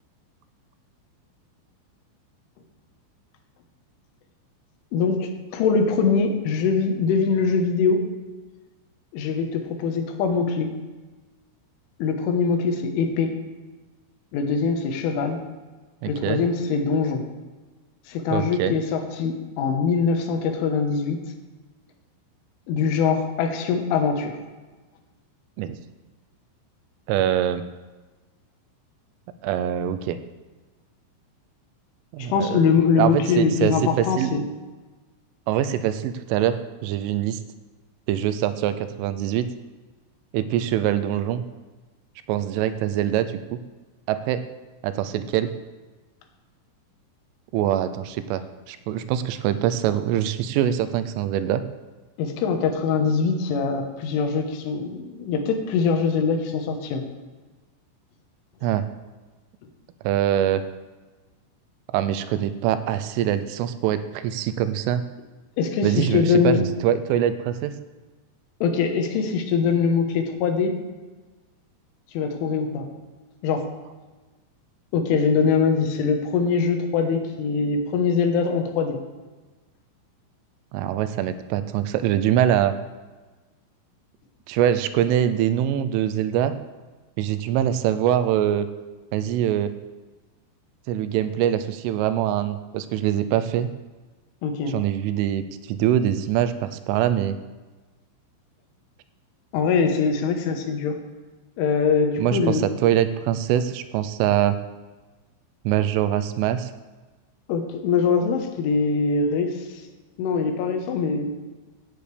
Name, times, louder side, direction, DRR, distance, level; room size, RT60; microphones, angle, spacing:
voice 1, 4.9-8.1 9.1-10.7 12.0-13.3 14.3-15.4 16.1-17.2 18.1-21.2 22.7-24.4 32.2-34.4 52.2-57.1 65.6-66.6 68.6-70.8 72.2-72.9 73.4-73.7 74.9-79.0 94.4-94.8 99.5-101.0 101.6-102.7 107.5-109.7 110.2-111.3, left 5 dB, 80° left, 5 dB, 3.6 m, -23 dB
voice 2, 16.0-16.4 18.3-18.8 25.6-25.8 27.1-27.6 29.4-30.2 32.1-32.6 33.0-34.5 35.5-37.4 38.1-39.5 40.3-41.4 42.3-43.6 44.1-44.4 44.8-45.5 47.5-51.6 58.6-58.9 60.0-60.6 61.9-65.0 65.8-67.7 80.7-82.7 84.5-86.5 87.2-88.7 89.1-89.7 90.9-93.7 94.7-97.4 102.2-104.6 105.7-106.7, right 11 dB, 90° right, 11 dB, 3.2 m, -23 dB
16.5 x 10.0 x 3.4 m, 1.3 s
omnidirectional pair, 5.6 m